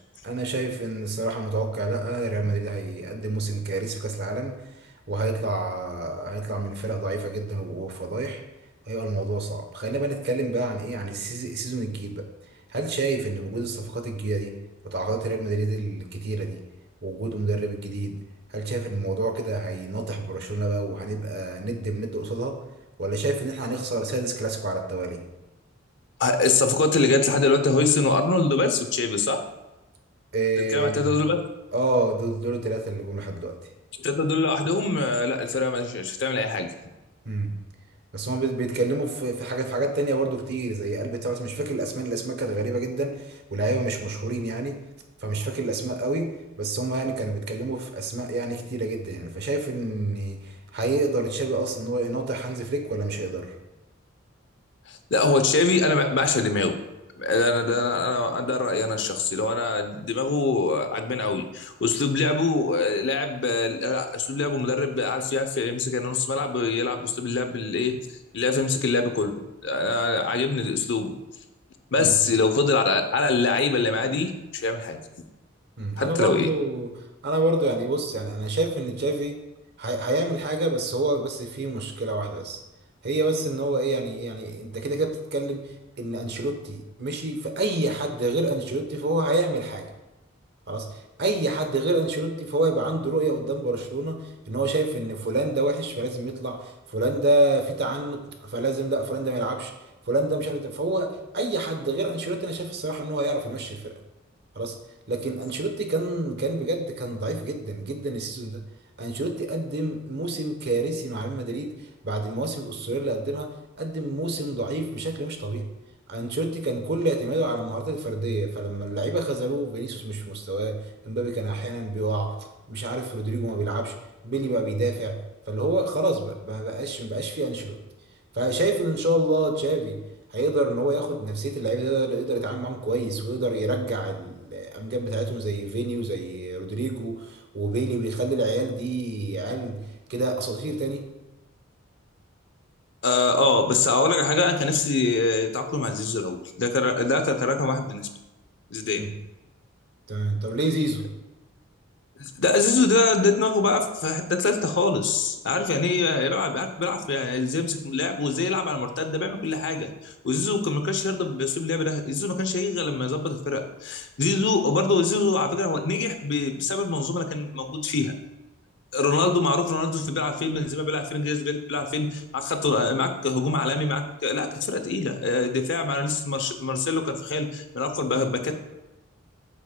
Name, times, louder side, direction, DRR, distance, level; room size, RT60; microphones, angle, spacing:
voice 1, 0.2-4.6 5.1-8.4 8.9-12.3 12.7-14.6 14.8-16.6 17.0-18.2 18.5-22.6 23.0-25.3 30.3-31.2 31.7-33.6 37.2-37.5 38.1-44.8 45.2-53.6 72.0-72.2 75.8-76.9 77.2-79.4 79.8-82.6 83.0-89.9 90.7-99.7 100.1-103.9 104.6-104.8 105.1-108.6 109.0-111.8 112.0-115.7 116.1-120.8 121.0-122.4 122.7-123.9 124.2-125.2 125.5-127.8 128.3-130.0 130.3-141.2 148.8-149.2 150.1-151.1, right 2 dB, 60° right, 5 dB, 1.0 m, -28 dB
voice 2, 26.2-29.4 30.7-31.4 34.0-36.7 54.9-56.8 57.2-68.0 68.3-69.3 69.6-71.1 71.9-75.0 76.0-76.5 143.0-148.1 148.7-149.1 152.2-168.1 168.9-178.5, left 3 dB, 65° left, 8 dB, 0.7 m, -24 dB
8.6 x 7.2 x 2.2 m, 1.0 s
head